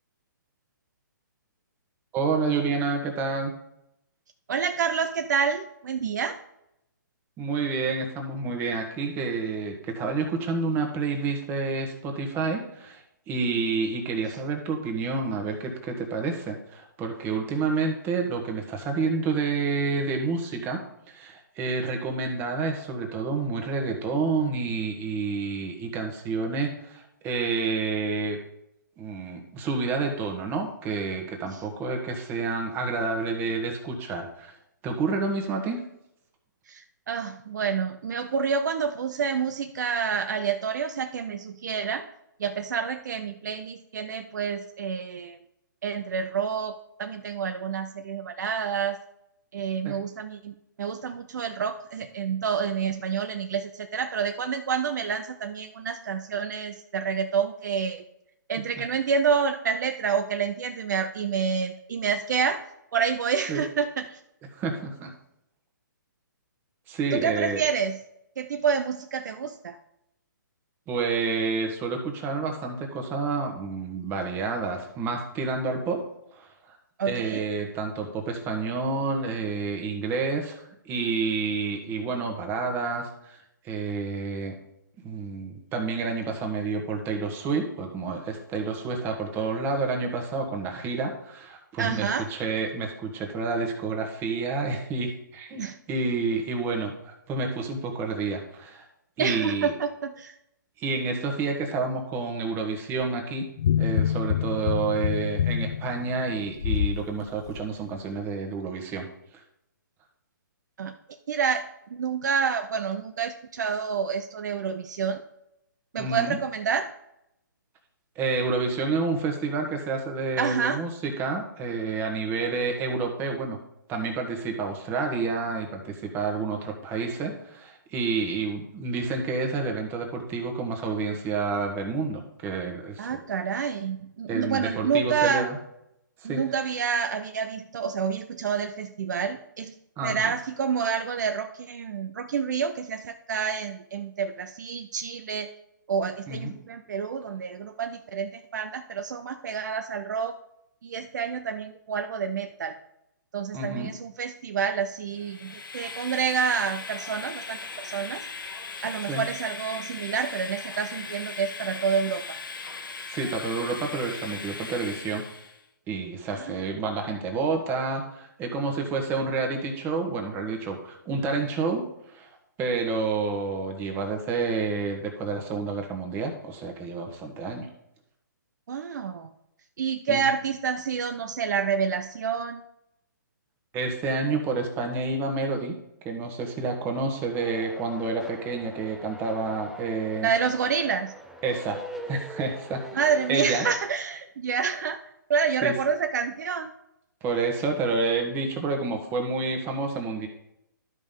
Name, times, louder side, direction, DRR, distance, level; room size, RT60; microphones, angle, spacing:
voice 1, 2.1-3.5 7.4-13.0 13.3-20.8 21.1-28.4 29.0-34.5 34.8-35.8 49.8-49.9 63.5-63.6 64.5-65.1 66.9-67.6 70.9-76.0 76.4-76.8 77.1-84.5 85.0-98.8 99.2-99.7 100.8-103.4 103.8-109.1 116.0-116.4 118.1-123.6 123.9-133.2 134.3-135.6 136.2-136.4 140.0-140.3 146.3-146.5 153.5-153.9 159.1-159.2 163.1-165.2 165.9-172.3 172.6-177.7 180.1-180.2 183.7-185.7 186.0-190.3 191.4-191.8 192.1-193.0 193.3-193.6 195.6-195.7 197.2-200.3, right 4 dB, 20° right, 3 dB, 1.4 m, -29 dB
voice 2, 4.5-6.4 31.5-31.6 36.7-42.1 42.4-45.4 45.8-49.0 49.5-58.1 58.5-62.6 62.9-64.2 67.1-68.0 68.4-69.8 77.0-77.4 91.8-92.3 95.6-95.8 99.2-100.3 110.8-110.9 111.3-115.2 115.9-116.9 120.4-120.8 133.0-135.5 136.2-139.7 140.0-145.5 145.9-150.4 150.8-152.8 153.3-158.3 158.8-162.4 166.3-166.7 178.7-179.3 179.8-182.6 190.2-191.1 192.9-195.0 195.3-196.7, right 6 dB, 60° right, 8 dB, 0.6 m, -28 dB
sound 1, 103.6-107.0 107.5-107.6, left 9 dB, 55° left, 0.4 m, -26 dB
Train, 155.1-165.6, left 4 dB, 80° left, 1.3 m, -39 dB
sound 2, 187.3-193.8, right 1 dB, 5° right, 0.7 m, -42 dB
12.5 x 5.2 x 3.8 m, 0.80 s
hypercardioid pair, 140°, 11 cm